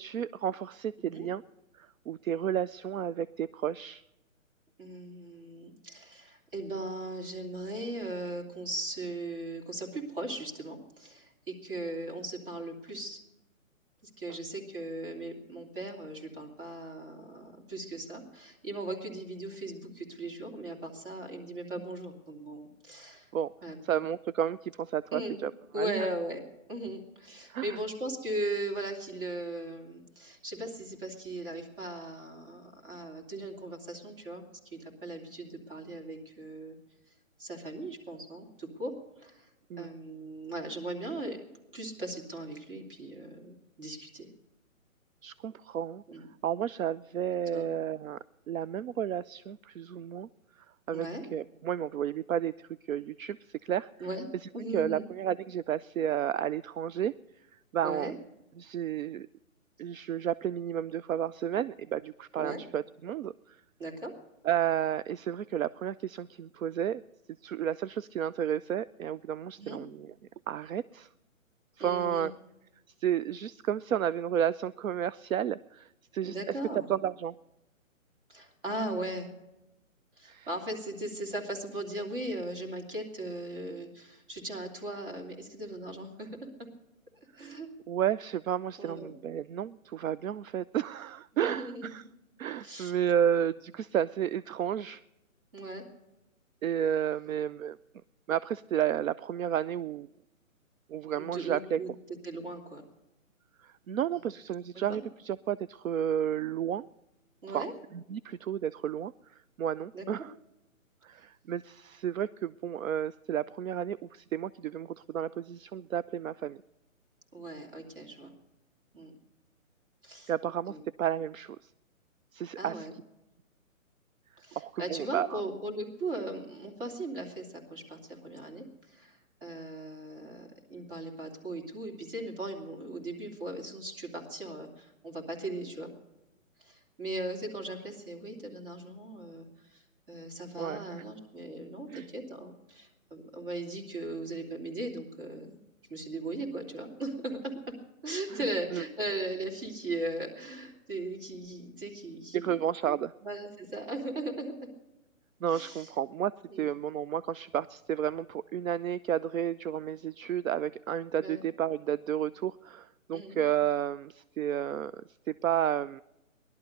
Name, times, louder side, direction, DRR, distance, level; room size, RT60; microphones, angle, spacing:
voice 1, 0.0-1.4 1.8-4.0 23.3-23.5 23.8-25.5 25.8-26.1 27.5-27.7 39.7-39.9 45.2-46.0 46.4-48.2 48.5-50.3 50.9-51.1 51.3-54.1 54.7-57.1 57.5-58.1 58.6-59.3 59.8-63.6 64.4-67.0 67.4-70.1 70.5-71.1 71.8-72.3 73.0-76.4 76.9-77.3 80.2-80.5 87.9-92.0 92.4-95.0 96.6-97.8 98.3-100.1 100.9-101.8 103.6-106.9 107.5-107.6 107.9-109.1 109.6-110.3 111.0-116.6 120.3-120.7 121.0-121.7 122.3-122.9 124.6-125.4 140.6-141.0 141.9-142.1 148.3-148.4 148.7-148.8 152.3-153.1 155.4-166.0, right 10 dB, 70° right, 18 dB, 0.5 m, -32 dB
voice 2, 4.8-13.2 14.0-23.3 23.6-24.0 25.1-25.4 25.7-26.4 26.7-36.8 37.4-39.5 39.8-41.4 41.7-44.3 46.1-46.3 47.5-47.7 50.9-51.2 54.0-54.3 54.5-55.1 57.8-58.1 62.4-62.6 63.8-64.1 69.6-69.8 71.8-72.3 76.2-76.9 78.3-79.3 80.2-86.7 87.4-87.7 88.8-89.1 91.3-92.0 92.6-92.9 95.5-95.8 101.2-102.8 104.1-104.3 104.7-105.0 107.4-107.7 109.9-110.0 117.3-118.3 118.9-119.1 120.0-120.3 120.7-120.8 122.6-122.9 124.4-135.9 136.6-145.6 145.9-147.7 148.0-152.6 153.2-154.5 155.5-155.9 156.5-156.7 161.2-161.4 163.1-163.4, right 2 dB, 40° right, 1 dB, 2.9 m, -38 dB
17.5 x 12.0 x 6.5 m, 0.98 s
hypercardioid pair, 170°, 41 cm